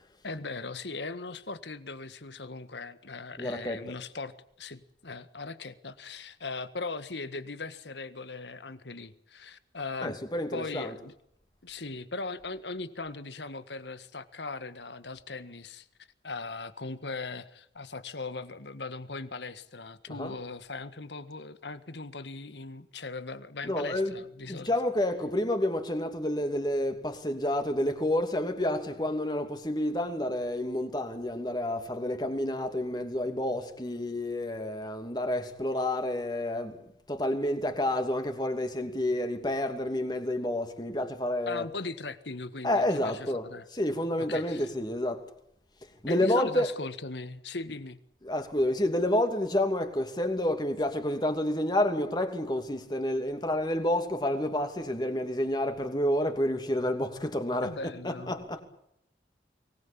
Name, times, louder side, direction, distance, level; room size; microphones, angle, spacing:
voice 1, 0.2-4.3 4.6-10.2 10.5-11.1 11.6-15.9 16.2-24.7 41.5-43.7 44.2-44.7 46.1-48.0 57.6-58.4, left 3 dB, 80° left, 1.7 m, -39 dB
voice 2, 3.4-4.0 10.0-11.0 20.1-20.4 23.6-36.8 37.1-41.7 42.6-45.2 46.0-46.7 48.2-58.6, left 1 dB, 25° left, 2.7 m, -29 dB
24.0 x 19.5 x 8.7 m
head